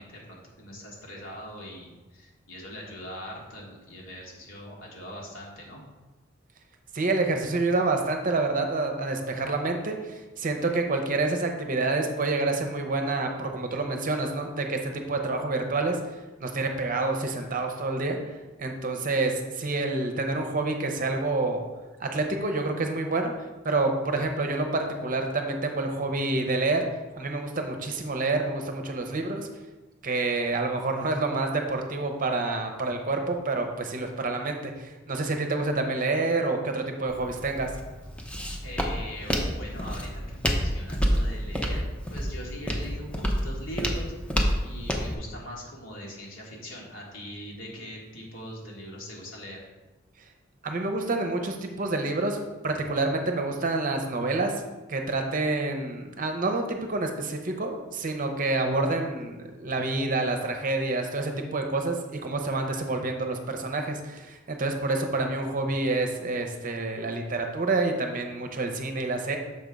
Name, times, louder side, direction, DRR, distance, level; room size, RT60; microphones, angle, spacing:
voice 1, 0.0-5.8 38.6-44.3 44.6-49.6, equal, 80° left, -3 dB, 1.8 m, -41 dB
voice 2, 6.9-16.0 16.4-18.2 18.6-21.6 22.0-23.3 23.6-26.8 27.2-29.5 30.0-37.7 50.6-52.4 52.6-54.6 54.9-69.4, right 2 dB, 45° right, 4 dB, 0.7 m, -28 dB
Walk footsteps, 37.1-45.1, equal, 5° left, 0.7 m, -29 dB
6.8 x 3.5 x 5.2 m, 1.1 s
head